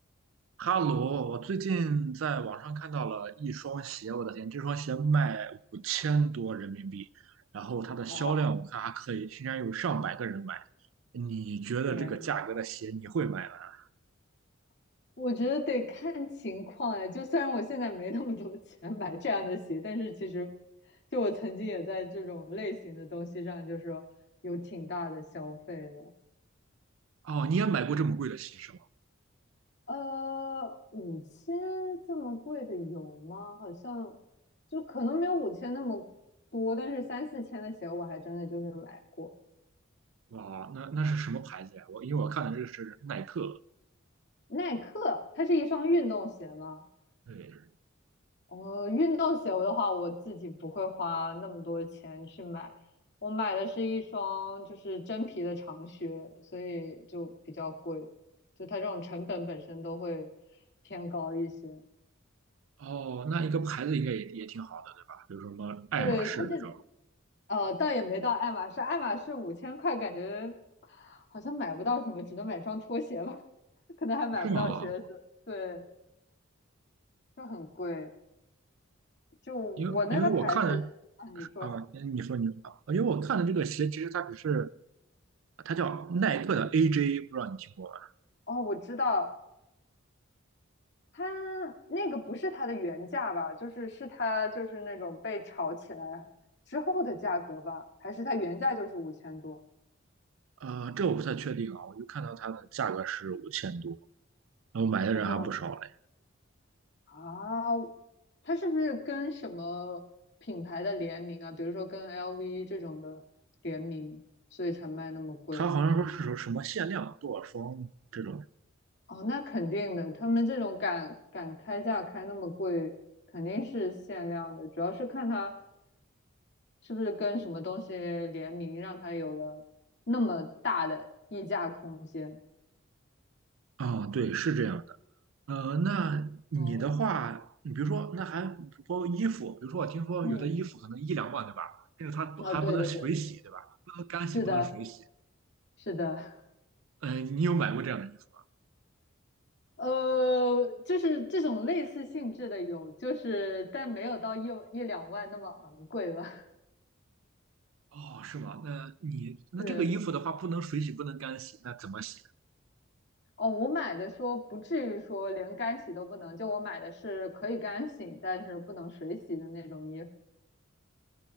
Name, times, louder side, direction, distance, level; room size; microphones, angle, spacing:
voice 1, 0.6-7.1 7.5-10.6 11.1-13.8 27.2-28.8 40.3-43.6 47.3-47.6 62.8-66.7 74.4-74.9 79.8-80.9 81.4-84.7 85.6-88.1 100.6-104.0 104.7-105.9 115.5-118.5 133.8-135.0 135.5-144.9 147.0-148.4 157.9-162.2, right 5 dB, 75° right, 0.4 m, -32 dB
voice 2, 11.9-12.3 15.2-20.5 21.1-24.0 24.4-26.1 29.9-31.2 31.5-34.1 34.7-36.0 36.5-39.3 44.5-46.8 48.5-52.7 53.2-58.1 58.6-60.3 60.8-61.8 66.0-66.7 67.5-70.5 70.9-73.4 74.0-75.2 75.5-75.8 77.4-78.1 79.5-80.8 81.2-81.7 88.5-89.3 91.1-96.2 96.7-99.6 105.1-105.5 107.1-107.9 108.4-110.0 110.4-113.2 113.6-114.2 114.6-115.6 119.1-122.9 123.3-125.5 126.8-129.6 130.1-132.4 136.6-136.9 140.2-140.5 142.4-143.1 144.3-144.7 145.8-146.3 149.8-156.4 159.6-159.9 163.4-170.2, left 2 dB, 60° left, 2.3 m, -33 dB
24.5 x 15.5 x 2.4 m
head